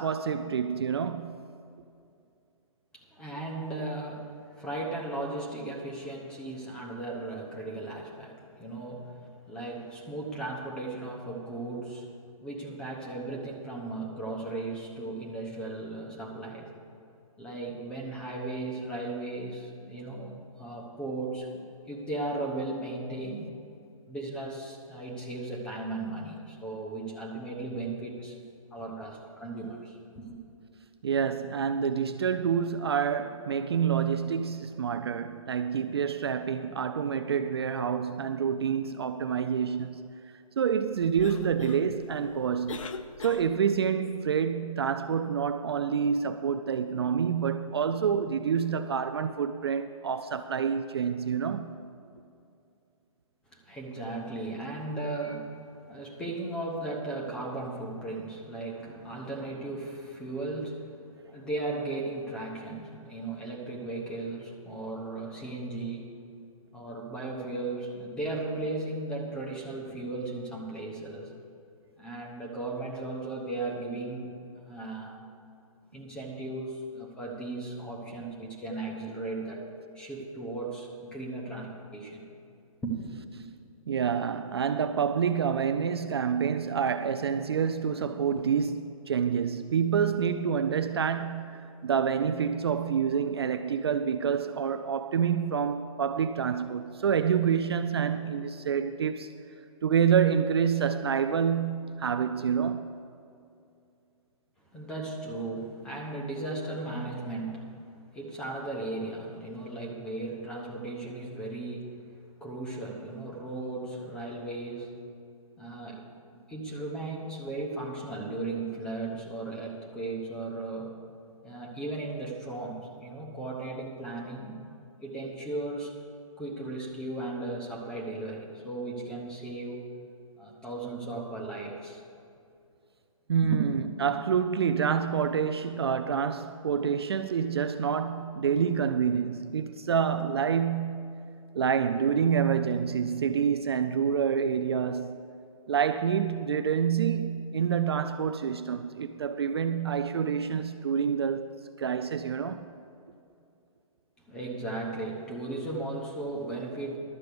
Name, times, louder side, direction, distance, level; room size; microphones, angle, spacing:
voice 1, 0.0-1.4 31.0-40.1 40.6-42.9 43.2-51.8 83.9-99.3 99.8-102.9 133.3-141.1 141.5-145.2 145.7-151.5 151.8-152.7, right 7 dB, 45° right, 0.4 m, -27 dB
voice 2, 2.9-12.1 12.4-16.8 17.4-23.5 24.1-28.4 28.7-30.4 53.5-55.6 55.9-61.0 61.3-66.1 66.7-71.3 72.0-74.3 74.6-75.2 75.9-79.7 80.0-82.2 82.8-83.1 104.7-107.7 108.1-112.0 112.4-114.9 115.6-116.0 116.5-120.9 121.4-124.6 125.0-126.0 126.4-129.8 130.4-132.0 133.4-133.8 154.3-157.0, right 2 dB, 5° left, 0.7 m, -36 dB
Cough, 41.0-43.9, left 5 dB, 60° left, 0.6 m, -43 dB
12.0 x 7.6 x 6.7 m
hypercardioid pair, 170°, 18 cm